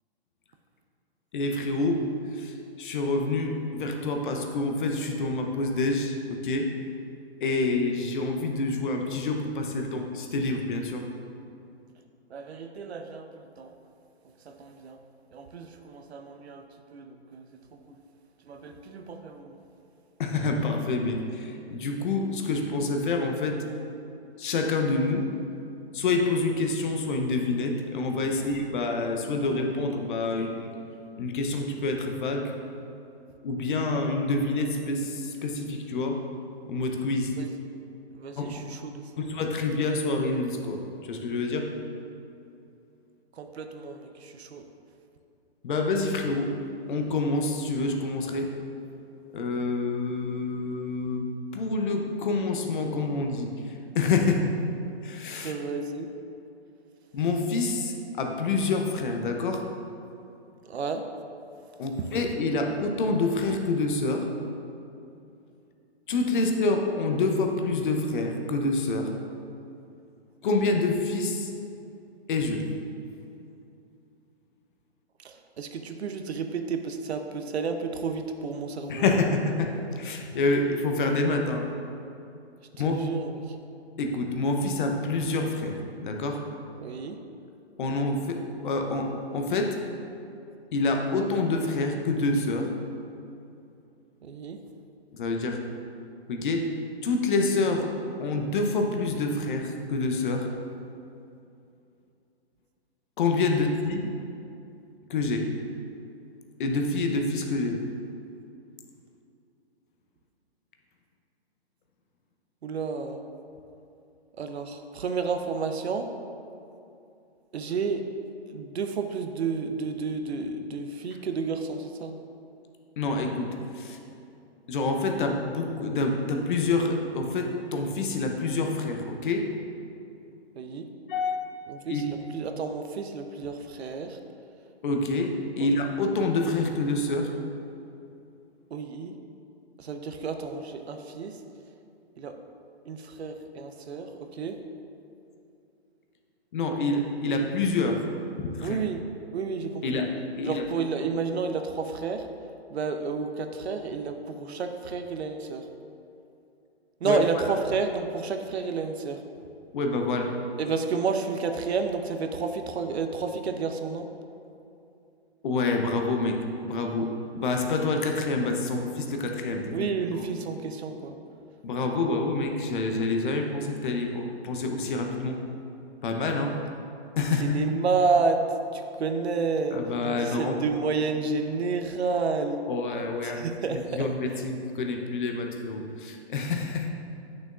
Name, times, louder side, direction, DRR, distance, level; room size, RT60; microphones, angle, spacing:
voice 1, 1.3-6.7 7.4-11.1 20.2-23.7 24.4-25.3 25.9-30.7 31.2-32.5 33.4-36.3 36.7-37.3 38.4-38.6 39.2-41.7 45.6-46.6 46.9-48.5 49.3-54.5 55.0-55.5 57.1-59.7 61.8-64.3 66.1-69.1 70.4-71.5 72.3-72.7 78.9-81.7 82.7-83.0 84.0-86.5 87.8-89.8 90.7-92.7 95.1-95.6 96.3-96.7 97.0-97.9 98.2-100.5 103.2-104.1 105.1-105.5 106.6-107.8 123.0-124.0 124.7-129.5 131.1-132.0 134.8-137.4 146.5-148.0 148.5-148.8 149.8-150.6 157.0-157.2 159.7-160.4 165.4-170.3 171.6-175.4 176.0-176.6 177.2-177.5 179.7-180.5 182.7-186.9, left 3 dB, 50° left, 3 dB, 0.7 m, -27 dB
voice 2, 12.3-13.7 14.5-15.0 15.3-16.6 16.9-17.4 17.9-18.0 18.5-19.6 28.4-28.5 37.4-37.5 38.1-39.3 43.4-44.7 55.4-56.1 60.7-61.0 75.2-79.1 82.8-83.3 86.8-87.2 94.2-94.6 103.6-103.7 112.6-113.2 114.4-116.1 117.5-118.0 118.5-122.2 130.5-130.9 131.7-134.2 135.6-135.7 138.7-139.1 139.8-141.3 142.2-142.3 142.9-144.6 148.6-149.0 149.3-150.0 150.4-152.2 152.7-155.6 157.0-159.2 160.6-164.1 169.7-171.1 177.4-178.4 178.7-179.8 180.0-182.6 183.2-184.1, right 4 dB, 75° right, 6 dB, 0.7 m, -31 dB
8.3 x 6.3 x 2.4 m, 2.7 s
hypercardioid pair, 140°, 32 cm